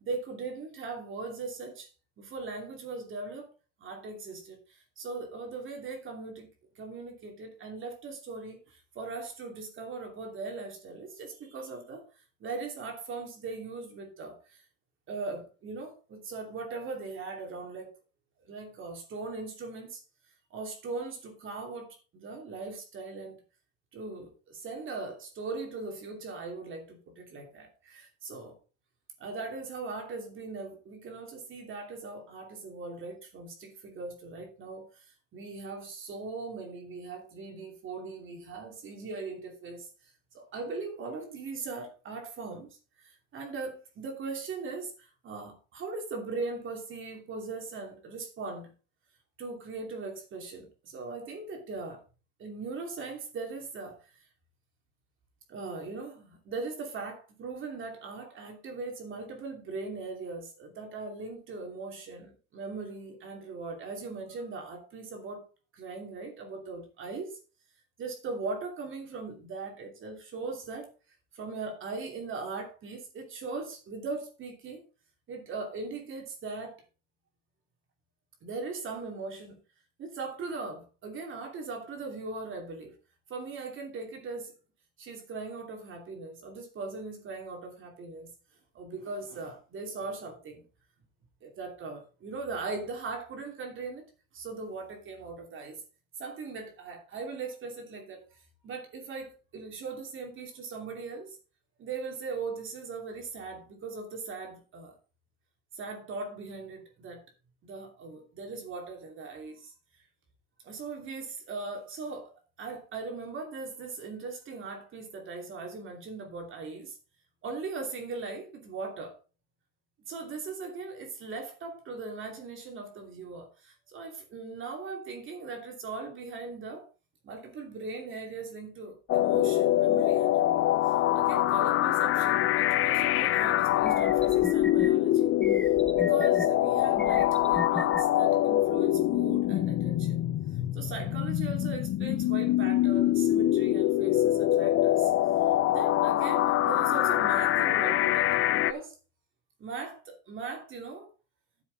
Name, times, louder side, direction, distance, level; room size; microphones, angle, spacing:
voice 1, 0.0-3.5 3.8-6.5 6.7-14.6 15.1-17.9 18.5-20.0 20.5-23.4 23.9-28.5 29.2-39.9 40.3-48.7 49.4-52.0 52.4-54.1 55.5-65.5 65.7-67.4 68.0-70.9 71.3-74.8 75.3-76.8 78.4-79.6 80.0-83.0 83.3-84.5 85.0-88.3 88.7-90.6 91.4-94.0 94.3-95.8 96.1-98.2 98.6-101.4 101.8-104.9 105.7-107.2 107.6-109.7 110.6-112.3 112.6-117.0 117.4-119.2 120.1-126.9 127.2-135.3 135.6-140.2 140.7-145.1 145.7-148.9 149.6-151.1, right 4 dB, 40° right, 2.8 m, -39 dB
sound 1, 129.1-148.7, left 14 dB, 45° left, 0.5 m, -24 dB
sound 2, 133.8-134.9 135.4-136.5 137.0-138.0, left 1 dB, 5° left, 0.7 m, -36 dB
10.0 x 7.2 x 4.0 m
cardioid pair, 145°, 30 cm